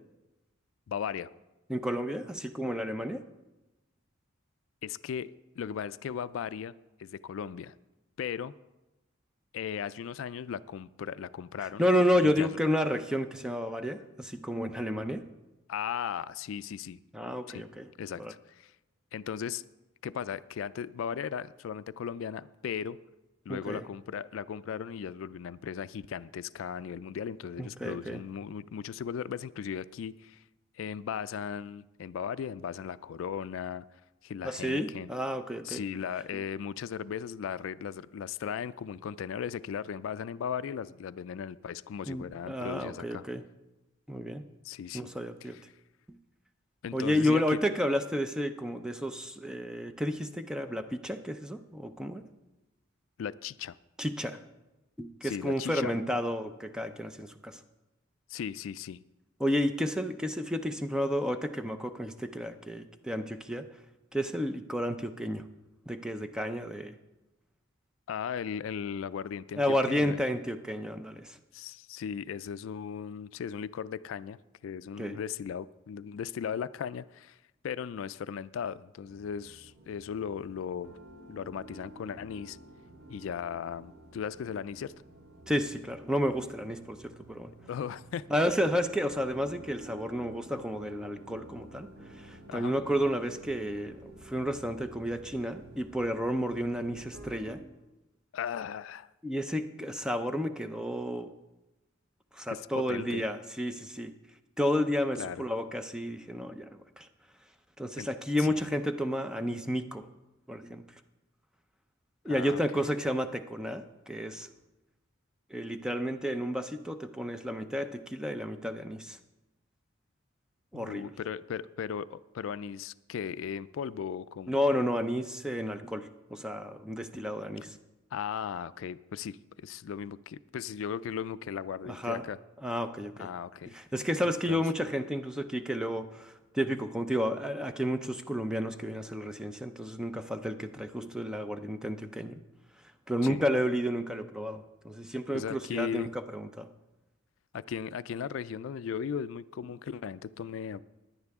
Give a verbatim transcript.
Bavaria. ¿En Colombia? ¿Así como en Alemania? Es que lo que pasa es que Bavaria es de Colombia, pero eh, hace unos años la, compra- la No, compraron no, no, yo y ya... digo que era una región que se llama Bavaria, así como en Alemania. Ah, sí, sí, sí, Ah, ok, ok. sí, exacto. Órale. Entonces, ¿qué pasa? Que antes Bavaria era solamente colombiana, pero Ok, luego la compra, la compraron y ya se volvió una empresa gigantesca a nivel mundial. Entonces ellos ok, ok. producen mu- mu- muchos tipos de cerveza, inclusive aquí envasan en Bavaria, envasan la Corona, que la ¿Ah, sí? Heineken. Ah, ok, ok. Sí, la, eh, muchas cervezas la re- las, las traen como en contenedores y aquí las reenvasan en Bavaria y las, las venden en el país como si Mm, fueran Ah, producidas ok, ok. acá. Muy bien. Sí, No sí. sabía, fíjate. Oye, Entonces, y sí, ahor- ahorita que aquí hablaste de ese, como de esos, eh, ¿qué dijiste que era la picha? ¿Qué es eso? ¿O cómo era? la chicha. Chicha, que es Sí, como la un chicha. fermentado que cada quien hace en su casa. Sí, sí, sí. Oye, ¿y qué es el, qué es el, fíjate que siempre he hablado, ahorita que me acuerdo que me dijiste que era que, que de Antioquía, ¿qué es el licor antioqueño? ¿De qué es? ¿De caña? ¿De Ah, el, el aguardiente antioqueño. aguardiente eh. antioqueño? Ándales. Sí, ese es un, sí, es un licor de caña, que es un ¿Qué? destilado, un destilado de la caña, pero no es fermentado. Entonces es- eso lo, lo, lo aromatizan con anís y ya, tú sabes que es el anís, ¿cierto? Sí, sí, sí, claro. No me gusta el anís, por cierto, pero bueno. Además, ¿sabes qué? O sea, además de que el sabor no me gusta como del alcohol como tal, también me Ajá. acuerdo una vez que fui a un restaurante de comida china y por error mordí un anís estrella Ah, y ese sabor me quedó, o sea, es todo el potente, día. Sí, sí, sí. Todo el día me supo la claro. boca así y dije, no, ya, guácala. Entonces El- aquí mucha sí. gente toma anís mico, por ejemplo. Y hay Ah, otra ok. cosa que se llama teconá, que es eh, literalmente en un vasito te pones la mitad de tequila y la mitad de anís. Uh, Horrible. pero, pero, pero, pero anís, ¿qué? ¿En polvo o cómo? No, no, no, anís en alcohol, o sea, un destilado de anís. Ah, ok, pues sí, es lo mismo que, pues sí, yo creo que es lo mismo que el aguardiente de Ajá. acá. Ah, ok, ok. Ah, ok. Es que sabes que yo Entonces, mucha gente, incluso aquí, que luego, típico contigo, a- aquí hay muchos colombianos que vienen a hacer la residencia, entonces nunca falta el que trae justo el aguardiente antioqueño. Pero nunca lo he sí, olido, nunca lo he probado. Entonces siempre me pues curiosidad y nunca he aquí, preguntado. aquí en, aquí en la región donde yo vivo es muy común que la gente tome,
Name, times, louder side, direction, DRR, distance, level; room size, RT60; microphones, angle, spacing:
voice 1, 0.9-1.3 4.8-6.7 7.0-7.7 8.2-8.5 9.5-11.8 12.2-12.5 15.7-17.0 17.5-17.6 18.0-18.2 18.5-18.7 19.1-19.6 20.0-23.0 23.5-30.4 30.8-33.8 34.2-35.1 35.6-43.2 44.6-45.1 45.4-45.6 46.8-47.4 53.2-53.8 55.2-55.9 58.3-59.0 68.1-70.2 71.5-74.4 74.6-77.4 77.6-81.0 81.3-82.6 83.1-84.9 87.7-88.2 92.5-92.7 98.3-99.1 102.5-103.2 105.2-105.4 108.0-108.1 108.4-108.6 112.3-112.9 120.7-124.6 128.1-132.4 133.2-133.7 134.5-134.6 143.2-143.4 145.3-146.1 147.5-150.8, left 7 dB, 75° left, 16 dB, 0.3 m, -37 dB
voice 2, 1.7-3.2 11.8-15.2 17.1-17.9 18.2-18.3 23.5-23.8 27.6-28.2 34.4-35.8 42.1-43.4 44.1-44.4 44.9-45.6 46.9-52.2 54.0-54.4 55.0-57.6 59.4-63.7 64.1-65.4 65.9-66.9 69.6-71.4 75.0-75.2 85.5-87.5 88.3-91.9 92.1-97.6 99.2-101.3 102.3-104.1 104.6-106.7 107.0-107.1 107.8-110.0 110.5-110.8 112.2-114.5 115.5-119.2 120.7-121.1 124.5-127.8 131.8-132.2 132.6-133.3 133.7-142.4 143.1-146.7, equal, 5° right, 8 dB, 0.5 m, -31 dB
sound 1, 79.0-97.5, right 1 dB, 55° right, 2.0 m, -51 dB
16.5 x 10.5 x 3.6 m, 1.0 s
head